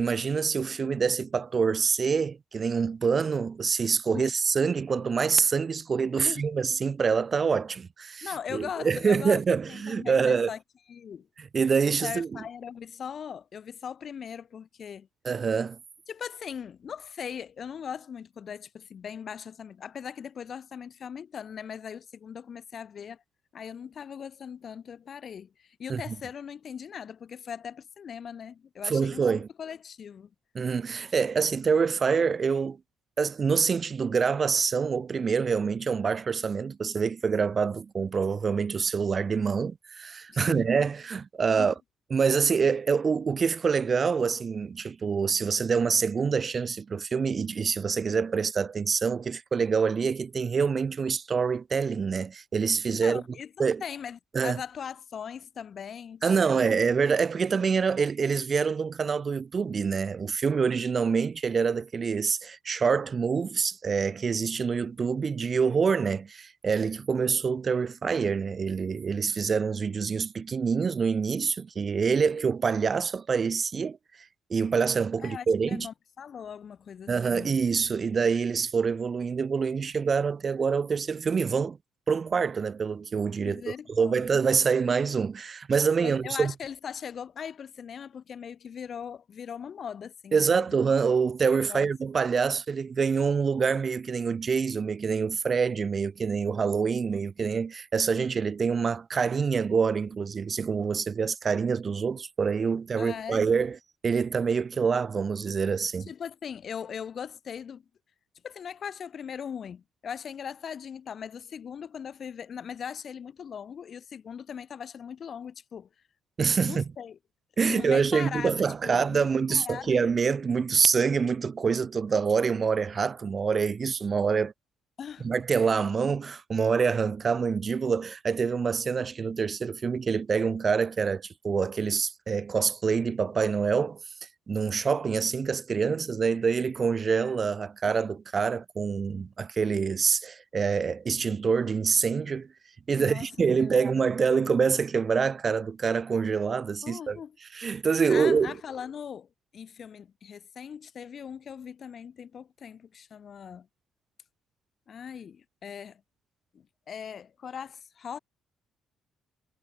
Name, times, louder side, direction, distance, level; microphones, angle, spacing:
voice 1, 0.0-10.5 11.5-12.3 15.2-15.8 25.9-26.0 28.8-29.5 30.6-32.8 33.2-41.7 42.1-53.2 53.6-53.8 54.3-54.6 56.2-74.0 74.5-75.9 77.1-81.8 82.1-86.5 90.3-103.8 104.0-106.1 116.4-116.8 117.6-124.5 125.2-134.0 134.5-142.5 142.9-147.2 147.5-148.6, right 5 dB, 40° right, 2.0 m, -26 dB
voice 2, 6.2-6.5 8.2-9.4 9.7-10.6 10.9-11.3 11.9-15.1 16.1-23.2 23.5-30.3 40.3-40.6 41.6-41.7 52.9-56.7 75.2-77.5 83.4-84.3 86.0-90.7 91.7-91.9 103.0-103.4 106.1-107.8 108.4-115.9 116.6-117.2 117.6-120.1 125.0-125.3 142.9-143.3 143.6-143.9 146.8-147.4 148.1-149.3 149.5-153.7 154.9-156.0 156.5-158.2, left 7 dB, 50° left, 2.9 m, -40 dB
supercardioid pair, 75°, 0 cm